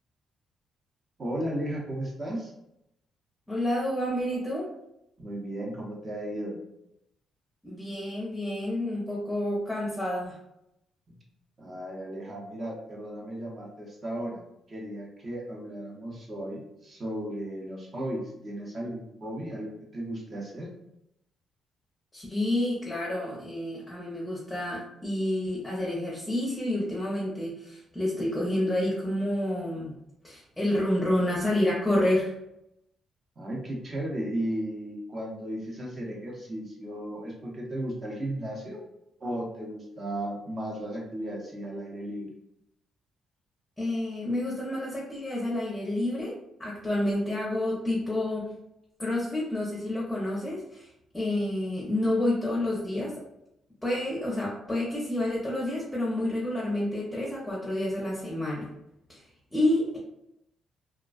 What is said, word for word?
Hola Aleja, ¿cómo estás? Hola, Duván, ¿bien y tú? Muy bien, ¿cómo te ha ido? Bien, bien, un poco cansada. Ay, Aleja, mira, perdóname llamarte a esta hora. Quería que habláramos hoy sobre los hobbies. ¿Tienes algún hobby, algo que te guste hacer? Sí, claro, eh, a mí me gusta y hacer ejercicio y últimamente le estoy cogiendo ahí como el run run a salir a correr. Ay, qué chévere. ¿Y cuando dices hacer ejercicio, es porque te gusta el gimnasio o te gusta más las actividades, sí, al aire libre? Eh, me gustan más las actividades al aire libre. Actualmente hago tipo CrossFit, no sé si lo conoces. Eh, no voy todos los días. Puede, o sea, puede que sí vaya todos los días, pero muy regularmente tres a cuatro días a la semana. Y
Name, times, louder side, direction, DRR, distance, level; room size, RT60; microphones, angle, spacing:
voice 1, 1.2-2.5 5.2-6.6 11.6-14.4 14.7-20.7 33.4-38.8 39.2-42.3, right 1 dB, 35° right, -2 dB, 0.8 m, -35 dB
voice 2, 3.5-4.7 7.6-10.4 22.1-30.0 30.2-32.3 43.8-48.5 49.0-50.9 51.1-53.2 53.8-58.7 59.1-59.2 59.5-60.0, left 1 dB, 10° left, -5 dB, 0.7 m, -29 dB
2.3 x 2.2 x 2.4 m, 0.83 s
cardioid pair, 90°, 0 cm